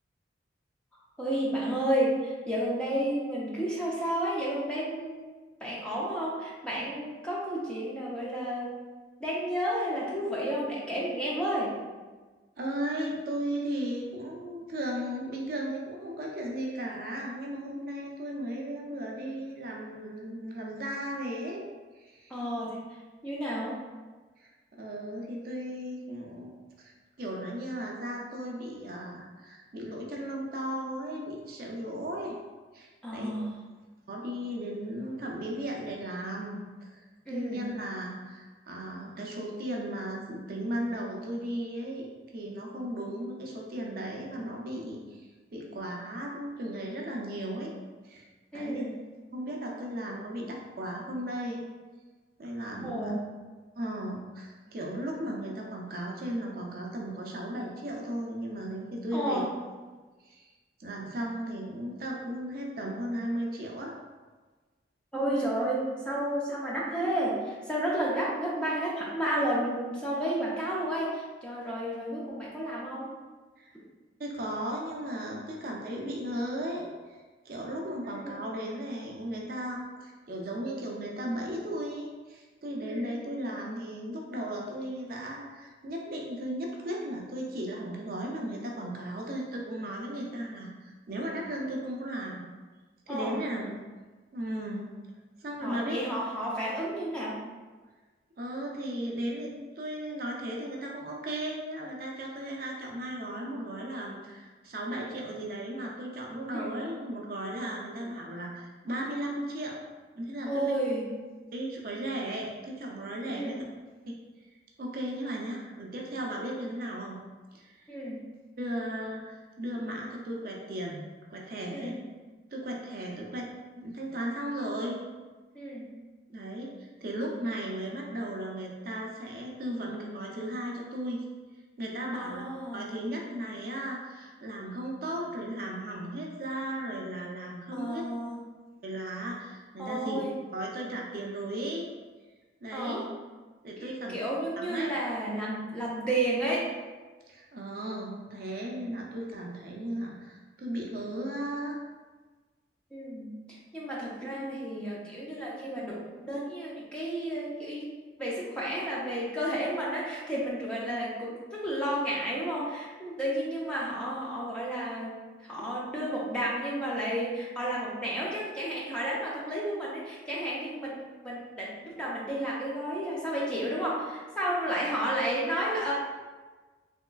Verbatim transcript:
Ôi bạn ơi, dạo gần đây mình cứ sao sao á, dạo gần đây bạn ổn không? Bạn có câu chuyện nào gọi là đáng nhớ hay là thú vị không? Bạn kể mình nghe với. Ơi, tôi thì cũng thường bình thường thì cũng không có chuyện gì cả, nhưng mà hôm nay tôi mới vừa đi làm làm da về ấy. Ờ, thì- như nào? ờ, thì tôi ừ, kiểu nó như là da tôi bị à, bị lỗ chân lông to ấy, bị sẹo rỗ ấy. Ờ, Đấy, có đi đến thẩm mỹ viện để làm. Tuy nhiên ừ, là à, cái số tiền mà dự tính ban đầu tôi đi ấy thì nó không đúng với cái số tiền đấy, và nó bị bị quá chừng này rất là nhiều ấy. Đấy thì ừ, không biết là tôi làm có bị đắt quá không đây. Tôi làm ồ, ờ, kiểu lúc mà người ta quảng cáo trên là quảng cáo tầm có sáu bảy triệu thôi, nhưng mà đến khi tôi về ờ, làm xong thì cũng tầm hết tầm hơn hai mươi triệu á. ôi trời ơi, sao sao mà đắt thế? Sao rất là gấp, gấp ba, gấp hẳn ba lần so với quảng cáo luôn ấy. Trời, rồi rồi cuối cùng bạn có làm không? Tôi có, nhưng mà tôi cảm thấy bị ngớ ấy. Kiểu lúc mà quảng Ừ, cáo đến này người ta kiểu giống như kiểu người ta bẫy tôi ý. Tôi đến ừ, đấy tôi làm thì lúc đầu là tôi đã nhất định, tôi nhất quyết là tôi chỉ làm cái gói mà người ta quảng cáo thôi. Tôi cũng nói với người ta là nếu mà đắt hơn tôi không có làm. Thì đến ờ, làm. Ừ. Xong rồi họ mà biết. vậy họ họ phản ứng như nào? Ờ thì đến thì tôi nói thế thì người ta cũng ok. Thế là người ta cho tôi hai chọn hai gói, một gói là sáu bảy triệu gì đấy mà tôi chọn lúc đầu Ừ, ấy, một gói là người ta bảo là ba mươi lăm triệu. Thế là tôi mới ôi, cái gói rẻ, tôi chọn gói rẻ với ừ, cả ok. Thế mà nhá, tiếp theo bà biết như thế nào không? ừ, Đưa đưa mã cho tôi quẹt tiền, quẹt thẻ. ừ, Tôi quẹt thẻ, tôi quẹt thanh toán xong rồi. ừ. Đấy, thì lúc này mới bắt đầu là người ta sẽ tư vấn cái gói thứ hai cho tôi. Người ta bảo là gói À, thứ nhất này á, làm không tốt, rồi làm hỏng hết da, rồi là làm không hết, ờ, rồi là người ta gì ôi, gói tôi trả tiền rồi ý. Đấy, ờ, để tôi cảm thấy kiểu giống lắm như ấy. là làm làm tiền ấy. Ờ, thế nên là tôi cảm thấy như là tôi bị hớ á. Ừ. Nhưng mà thật ra thì ờ, kiểu như là khi mà đụng đến như những cái ờ, kiểu về sức khỏe hay là về cơ thể mình á thì mình gọi là cũng rất là lo ngại đúng không? Tự nhiên nhưng mà họ họ gọi là họ đưa một đằng nhưng mà lại họ làm một nẻo, chắc chẳng hạn như họ đánh vào tâm lý của mình ấy. Chẳng hạn như mình mình định lúc đầu mình đi làm cái gói ờ, sáu bảy triệu đúng không? Sau lại họ lại nói là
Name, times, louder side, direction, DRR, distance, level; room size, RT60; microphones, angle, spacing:
voice 1, 1.2-5.3 5.6-8.8 9.2-11.8 22.3-22.8 23.2-23.8 33.0-33.5 37.3-37.7 48.5-48.9 52.8-53.3 59.1-59.5 65.1-73.2 78.0-78.4 82.8-83.2 93.1-93.4 95.6-97.4 106.5-106.7 110.5-111.1 113.3-113.6 117.9-118.2 121.7-122.0 125.5-125.9 132.1-132.8 137.7-138.4 139.8-140.3 142.7-143.0 143.8-146.7 152.9-157.9 158.2-175.9, right 1 dB, 5° left, -6 dB, 0.6 m, -32 dB
voice 2, 12.6-21.6 21.9-22.4 24.4-26.9 27.2-32.3 32.7-33.3 34.1-36.6 36.9-37.0 37.3-47.8 48.0-48.3 48.5-48.8 49.3-51.7 52.4-53.1 53.8-59.4 60.2-60.5 60.8-63.9 73.6-73.7 74.2-92.5 93.1-93.8 94.3-94.9 95.4-96.0 98.4-109.8 110.1-110.7 111.5-113.6 114.1-114.2 114.8-117.2 117.5-117.9 118.6-121.9 122.5-123.5 123.7-125.0 126.3-131.2 131.8-132.4 132.7-138.0 138.8-140.2 140.5-141.9 142.6-143.1 143.6-144.1 144.6-144.9 147.3-151.8, right 1 dB, 50° right, -1 dB, 0.5 m, -36 dB
3.5 x 3.0 x 2.3 m, 1.3 s
head